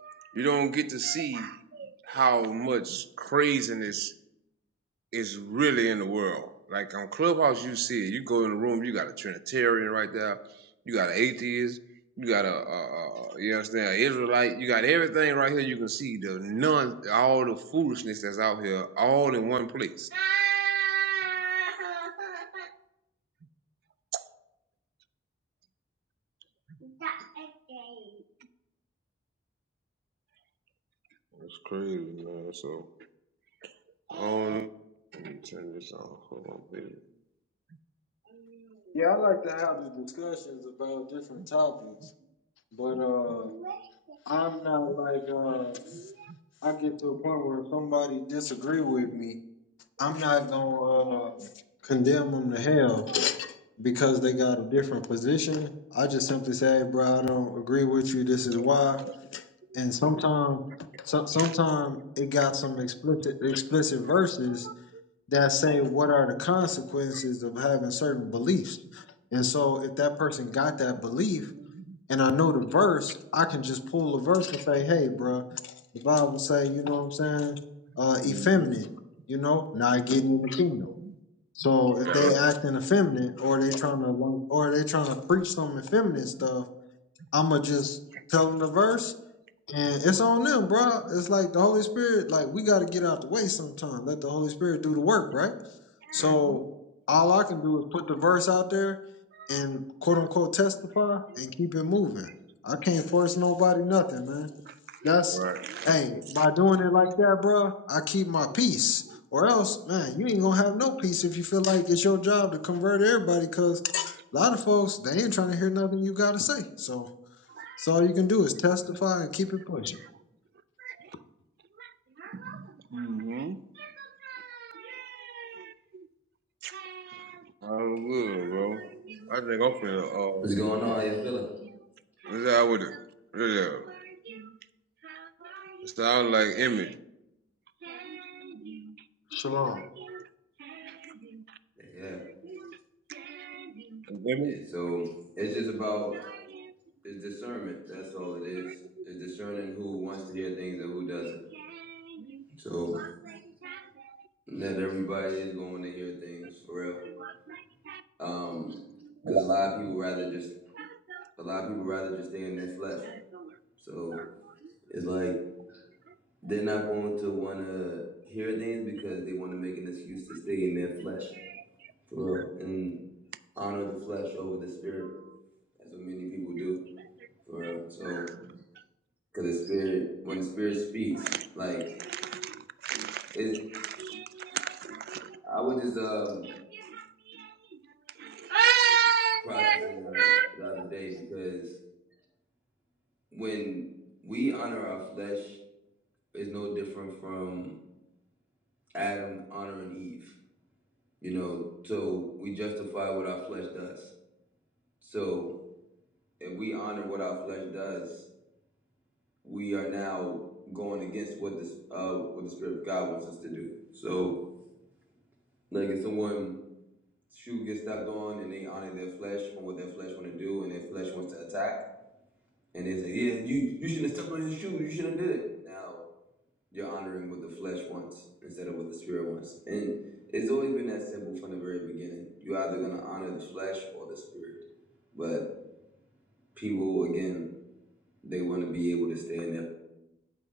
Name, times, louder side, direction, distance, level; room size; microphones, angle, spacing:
voice 1, 0.0-4.1 5.1-10.4 10.9-11.8 12.2-22.7 24.1-24.2 26.8-28.2 31.4-32.9 33.6-33.7 34.1-34.7 35.1-37.0 38.3-39.0 41.4-41.5 42.9-43.0 43.4-44.2 45.6-46.4 51.1-51.2 53.1-53.3 58.5-58.7 59.0-59.1 59.7-60.1 61.3-61.5 64.6-65.0 67.1-67.2 71.5-72.0 78.2-78.7 81.0-81.1 81.9-82.4 96.1-96.6 99.4-99.8 101.3-101.4 104.7-104.8 105.0-105.9 106.4-106.5 108.4-108.6 117.5-117.9 120.0-120.1 120.8-121.2 121.8-121.9 122.2-126.1 126.6-130.5 132.2-133.0 133.3-134.6 135.0-136.9 137.8-139.0 139.3-140.3 140.6-141.4 142.4-142.8 143.1-144.6 146.5-146.7 148.5-149.1 151.5-152.4 152.9-154.3 157.2-158.0 158.6-159.5 160.7-161.3 163.1-163.5 164.1-164.3 164.6-164.7 177.6-177.8 178.0-178.3 181.1-181.4 182.0-183.4 184.0-185.4 186.7-187.8 188.2-190.9, right 6 dB, 55° right, 0.3 m, -30 dB
voice 2, 38.9-42.0 42.8-43.5 44.3-45.8 46.6-49.3 50.0-51.5 51.8-53.5 53.8-59.0 59.3-59.4 59.7-60.6 61.0-64.7 65.3-69.0 69.3-71.5 72.1-77.6 78.0-78.9 79.3-80.9 81.6-86.6 87.3-88.0 88.3-89.1 89.7-95.5 96.1-96.6 97.1-99.0 99.5-102.3 102.6-104.5 105.0-105.4 105.8-109.0 109.3-117.1 117.8-120.0 139.3-139.8, left 4 dB, 90° left, 0.5 m, -26 dB
voice 3, 130.4-131.5 141.8-142.2 144.4-145.1 145.4-146.2 147.0-148.6 149.1-151.4 152.6-153.0 154.5-157.0 158.2-158.8 159.3-160.5 161.4-163.1 163.9-164.2 164.9-165.3 165.7-165.8 166.4-171.3 172.1-173.0 173.6-175.0 175.8-176.8 177.5-178.2 179.3-181.8 183.3-183.5 185.4-186.4 189.4-190.3 190.6-191.7 193.3-193.8 194.2-195.6 196.3-197.7 198.9-200.3 201.2-204.1 205.0-205.5 206.4-208.2 209.4-210.4 210.7-214.3 215.7-216.5 217.3-221.7 222.7-226.0 226.7-229.9 230.3-234.5 235.1-235.4 236.6-237.4 238.2-239.6, right 1 dB, 10° right, 2.2 m, -34 dB
11.0 x 3.9 x 5.3 m
head